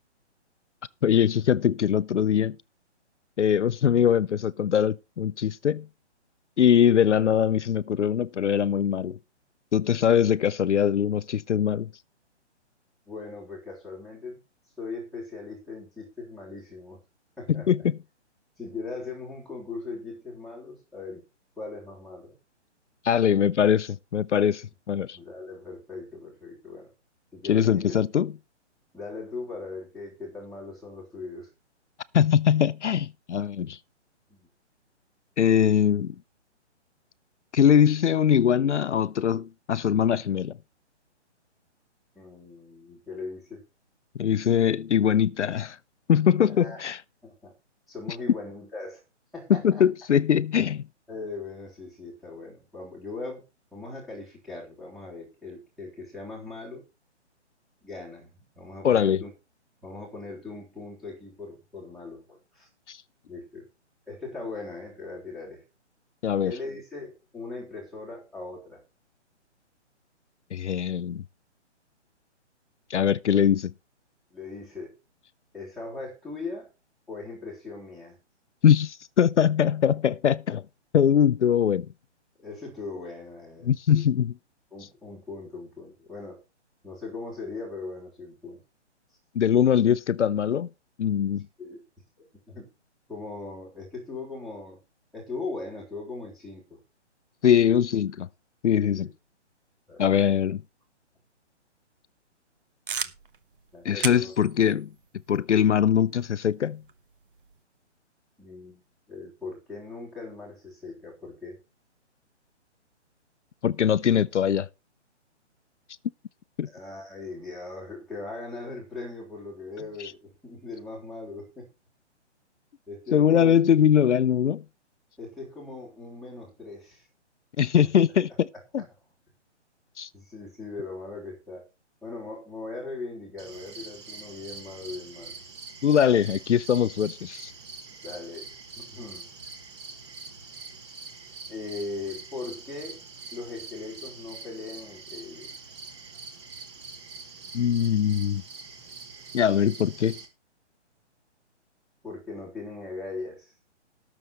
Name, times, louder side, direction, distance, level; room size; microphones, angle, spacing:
voice 1, 1.0-2.6 3.4-5.9 6.6-9.2 9.7-11.9 17.5-18.0 23.0-25.2 27.5-28.3 32.1-33.8 35.4-36.1 37.5-40.6 44.2-45.8 46.1-47.0 49.5-50.8 58.8-59.2 62.9-63.0 66.2-66.5 70.5-71.2 72.9-73.7 78.6-80.6 80.9-81.9 83.6-84.3 89.4-90.7 91.0-91.5 97.4-98.3 98.6-99.1 100.0-100.6 103.8-104.9 105.3-106.8 113.6-114.7 116.6-116.7 123.1-124.6 127.6-128.5 128.7-128.8 130.0-130.1 135.8-137.5 147.5-148.4 149.3-150.2, left 9 dB, 75° left, 0.7 m, -22 dB
voice 2, 13.1-14.4 14.8-17.0 17.4-17.7 18.6-21.2 21.6-22.3 25.1-26.9 27.3-27.9 28.9-31.5 34.3-34.5 42.1-43.6 46.5-46.8 47.2-47.5 47.9-49.0 49.3-49.8 51.1-53.4 53.7-56.8 57.8-59.3 59.8-62.7 63.3-63.7 64.1-65.6 66.4-68.8 74.3-74.9 75.5-76.7 77.1-78.2 82.4-84.1 84.7-86.4 86.8-88.6 91.6-91.8 92.2-92.7 93.1-94.8 95.1-96.8 97.6-97.8 98.9-99.1 99.9-100.0 103.0-103.1 103.7-104.3 108.4-108.8 109.1-111.6 116.7-121.7 122.9-123.6 125.2-127.1 130.1-131.6 132.0-135.3 138.0-138.5 138.8-139.3 141.5-143.0 143.3-145.6 152.0-153.5, left 3 dB, ahead, 3.2 m, -39 dB
sound 1, 102.9-107.6, right 6 dB, 45° right, 1.2 m, -39 dB
crickets night short nice some skyline Montreal Canada, 133.4-150.3, right 4 dB, 25° right, 2.5 m, -44 dB
20.0 x 7.1 x 3.0 m
hypercardioid pair, 170°, 35 cm